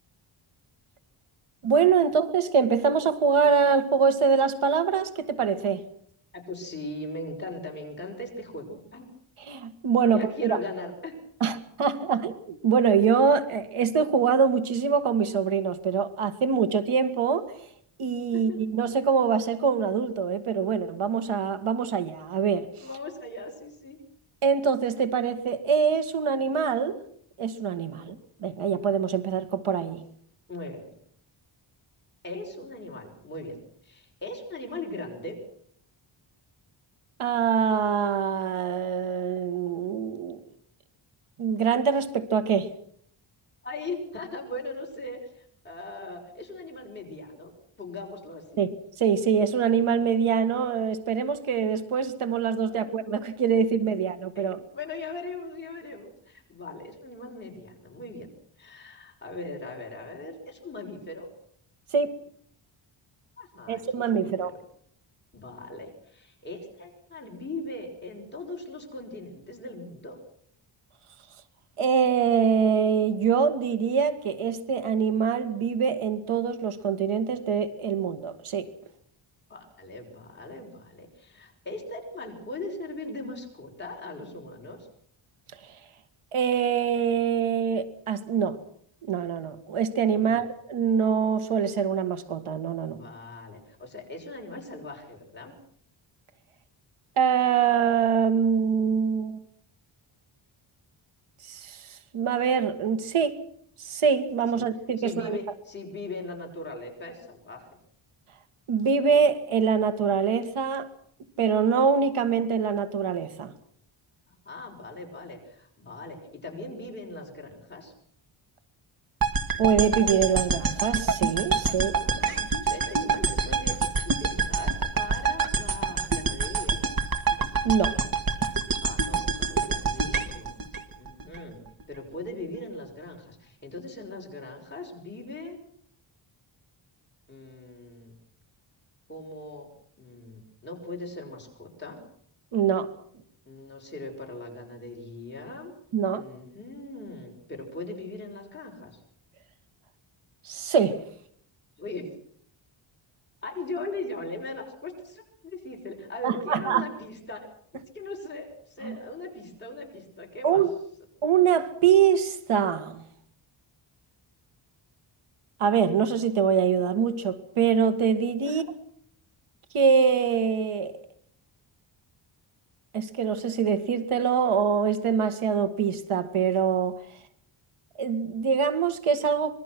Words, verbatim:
Bueno, entonces que empezamos a jugar al juego este de las palabras, ¿qué te parece? Ah, pues sí, me encanta, me encanta este juego. Ah, Bueno, ya pues quiero mira. ganar. Bueno, yo eh, esto he jugado muchísimo con mis sobrinos, pero hace mucho tiempo y no sé cómo va a ser con un adulto, ¿eh? Pero bueno, vamos a, vamos allá. A ver, Vamos allá, sí, sí. entonces, ¿te parece? ¿Es un animal? Es un animal. Venga, ya podemos empezar con- por ahí. Muy bien. Es un animal, muy bien. Es un animal grande. Ah, ¿grande respecto a qué? Ay, bueno, no sé. Ah, es un animal mediano, pongámoslo así. Sí, sí, sí, es un animal mediano. Eh, Esperemos que después estemos las dos de acuerdo qué quiere decir mediano, pero Bueno, ya veremos, ya veremos. Vale, es un animal mediano, muy bien. A ver, a ver, a ver. Es un mamífero. sí, Ajá, es es un un mamífero. mamífero. Vale. Este animal vive en todos los continentes del mundo. Eh, yo diría que este animal vive en todos los continentes del mundo. Sí, Vale, vale, vale. ¿Este animal puede servir de mascota a los humanos? Eh, as- no, no, no, no. Este animal No. no suele ser una mascota. No, no, no. Vale. O sea, es un animal salvaje, ¿verdad? Em, a ver, sí, sí, vamos a Sí, decir que es sí un animal. vive, sí vive en la naturaleza, es salvaje. Vive en la naturaleza, pero no únicamente en la naturaleza. Ah, vale, vale, vale. Y también vive en las granjas. Puede vivir en las granjas, sí, sí. O sea, este animal se puede utilizar para la ganadería. No, Ah, no, para el ganadismo. Ujú. Pero puede vivir en las granjas. Entonces, en las granjas vive mm, como... mm, no puede ser mascota. no, No sirve para la ganadería. no. Ujú. Pero puede vivir en las granjas. Sí. Uy, ay, Yole, Yole, me la has puesto súper difícil. A ver, quiero una pista. Es que no sé, sé, una pista, una pista. ¿Qué Un- más? una pista. A ver, no sé si te voy a ayudar mucho, pero te diría que es que no sé si decírtelo o es demasiado pista, pero eh, digamos que es algo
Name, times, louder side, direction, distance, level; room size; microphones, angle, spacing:
voice 1, 1.6-5.8 9.5-10.6 11.4-17.5 18.0-22.7 24.4-27.0 27.4-28.2 28.4-30.0 37.2-40.4 41.4-42.7 48.6-54.6 61.9-62.1 63.7-64.5 71.8-78.7 86.3-88.6 89.1-93.0 97.2-99.4 101.4-103.4 103.8-105.4 108.7-110.9 111.4-113.5 119.6-122.0 127.6-128.0 142.5-142.9 145.9-146.2 150.4-151.0 156.2-156.9 158.8-159.0 160.4-160.7 161.2-163.0 165.6-168.6 169.7-170.9 172.9-177.0 178.0-179.6, right 7 dB, 85° right, 2.1 m, -24 dB
voice 2, 6.3-9.1 10.1-11.1 18.3-18.6 22.8-24.0 30.5-30.9 32.2-33.6 33.8-35.4 43.6-47.5 47.8-48.6 52.7-52.9 53.9-54.0 54.4-58.3 58.6-61.3 63.4-64.5 65.3-70.2 79.5-84.9 90.2-90.4 92.8-95.5 104.5-104.7 105.0-107.7 114.4-117.9 121.7-126.8 128.8-130.6 130.9-131.6 131.9-135.6 137.3-138.1 139.1-139.7 140.0-142.0 143.5-145.7 146.1-149.0 151.8-152.1 153.4-157.5 157.9-160.6 168.4-168.7, left 2 dB, 20° left, 6.3 m, -39 dB
sound 1, 119.2-131.4, right 5 dB, 45° right, 1.8 m, -27 dB
26.0 x 21.5 x 6.2 m
wide cardioid pair, 175°, 49 cm